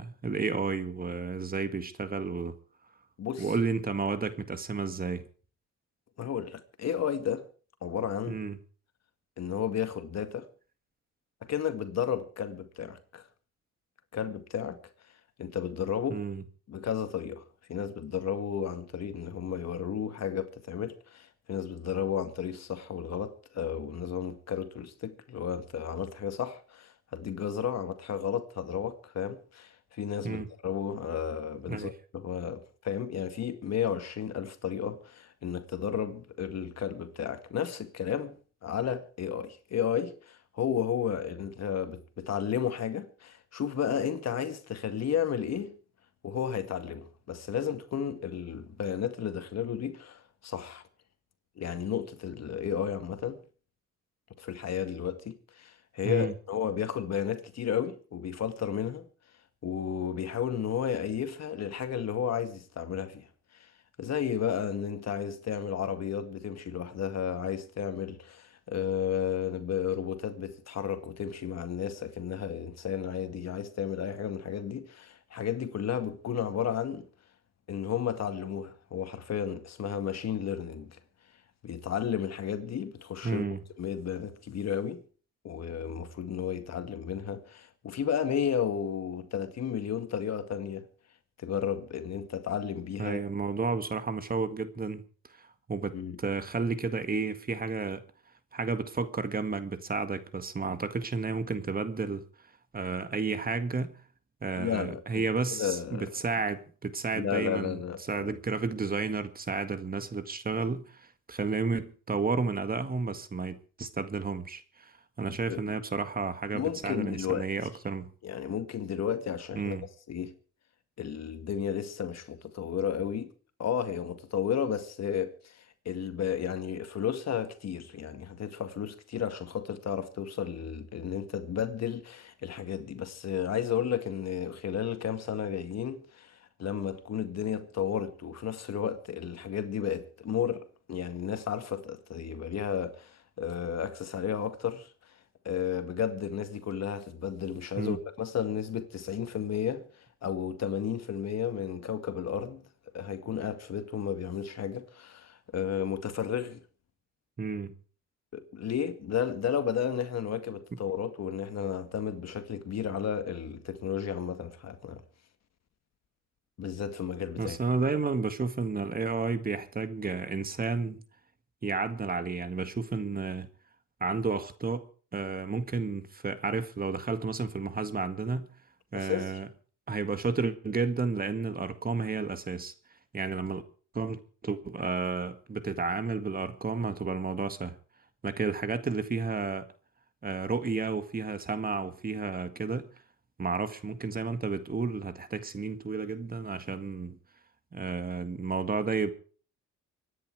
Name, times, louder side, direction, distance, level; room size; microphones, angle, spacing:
voice 1, 0.0-2.6 3.4-5.2 8.3-8.6 16.1-16.4 30.2-30.5 31.7-32.0 56.0-56.3 83.2-83.6 93.0-95.0 95.3-98.0 98.5-102.2 102.7-103.9 104.4-107.8 108.1-114.9 115.2-118.1 119.6-119.9 147.8-148.0 157.4-157.7 167.4-171.0 171.6-173.5 174.0-174.9 175.1-178.5 178.9-179.5 179.9-182.7 183.1-183.6 183.9-187.8 188.2-189.7 190.2-192.9 193.4-197.2 197.7-199.1, right 4 dB, 30° right, 1.8 m, -32 dB
voice 2, 6.2-7.5 7.8-8.4 9.4-10.5 11.4-13.2 14.1-14.8 15.4-16.2 16.7-17.4 17.7-38.4 38.6-45.7 46.2-50.8 51.6-53.4 54.4-59.1 59.6-63.3 63.6-63.7 64.0-77.1 77.7-81.0 81.6-83.4 83.8-85.0 85.4-90.8 91.4-93.2 95.9-96.2 104.5-105.2 105.5-106.1 107.1-108.3 115.3-115.8 116.5-117.5 118.2-119.8 120.1-120.3 121.0-123.3 123.6-144.9 145.4-149.9 150.2-152.6 152.9-156.6 158.3-165.0 166.6-167.6 178.9-179.4, left 8 dB, 60° left, 2.1 m, -33 dB
24.5 x 10.5 x 4.7 m
cardioid pair, 90°, 30 cm